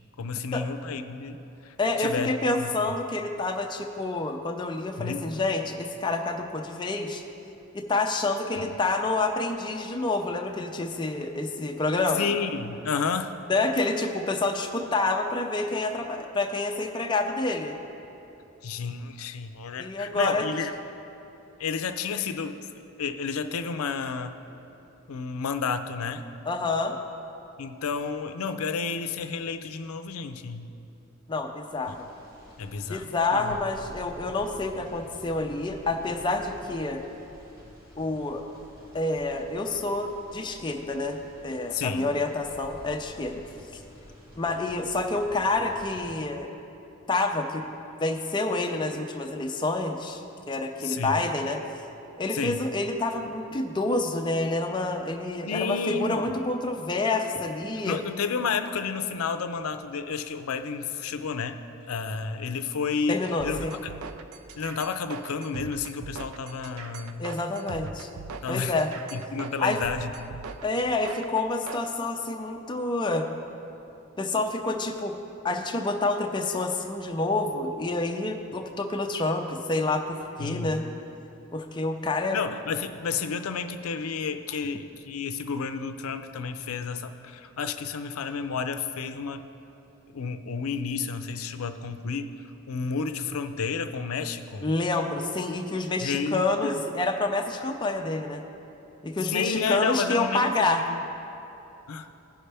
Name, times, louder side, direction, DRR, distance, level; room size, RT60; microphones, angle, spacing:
voice 1, 0.2-2.7 5.0-5.3 8.6-8.7 12.2-13.4 18.6-20.7 21.6-22.6 23.0-24.3 25.1-26.2 27.6-30.7 31.9-32.0 32.6-33.1 33.3-33.6 41.7-42.1 50.8-51.2 52.3-52.6 55.4-56.2 57.9-61.6 61.9-64.0 64.6-67.3 68.4-68.7 69.1-70.4 80.4-80.7 82.3-89.4 90.1-92.3 92.7-94.7 96.0-96.8 99.2-101.0 101.9-102.1, left 5 dB, 85° left, 9 dB, 0.5 m, -31 dB
voice 2, 1.8-7.2 7.7-12.3 13.5-17.8 19.8-20.5 26.5-27.0 31.3-32.1 32.9-37.0 38.0-38.4 38.9-41.2 41.4-43.4 44.4-46.5 47.1-47.7 48.0-51.6 52.2-58.0 63.1-63.7 67.2-68.1 68.5-68.9 69.6-69.8 70.6-73.3 74.2-75.1 75.4-80.8 81.5-82.4 94.6-98.4 99.0-100.8, left 2 dB, 20° left, 3 dB, 0.5 m, -28 dB
sound 1, 31.8-46.1, left 1 dB, 45° right, 2.2 m, -49 dB
sound 2, 63.4-71.9, right 5 dB, 80° right, 0.4 m, -41 dB
16.0 x 5.5 x 3.4 m, 2.9 s
head